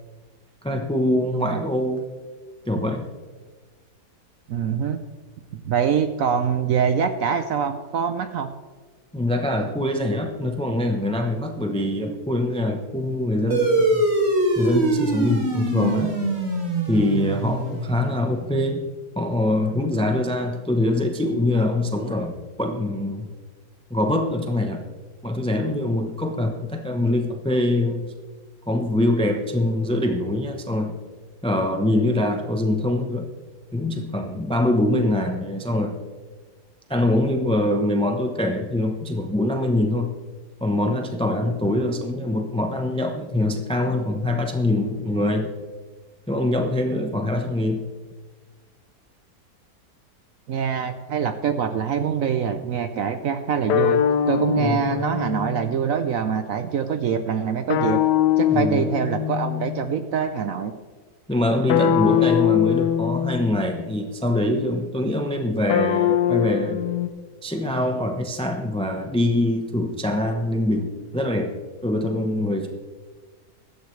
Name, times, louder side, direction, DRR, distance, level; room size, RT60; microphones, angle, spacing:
voice 1, 0.6-2.0 2.7-3.1 9.1-14.1 14.6-16.2 16.9-18.8 19.2-23.3 23.9-24.8 25.2-28.1 28.7-30.9 31.4-33.3 33.7-36.0 36.9-40.1 40.6-45.5 46.3-47.8 54.6-55.0 58.5-58.9 61.3-66.9 67.4-71.6 71.8-72.7, left 1 dB, 5° left, 4 dB, 0.4 m, -24 dB
voice 2, 4.5-5.0 5.7-8.5 50.5-58.0 58.4-60.7, right 7 dB, 65° right, 9 dB, 1.0 m, -24 dB
sound 1, 13.5-18.4, right 2 dB, 40° right, 2.2 m, -23 dB
sound 2, 53.7-56.0 57.7-60.0 61.7-63.9 65.7-67.1, left 10 dB, 90° left, 1.3 m, -22 dB
16.5 x 12.5 x 3.2 m, 1.4 s
omnidirectional pair, 1.8 m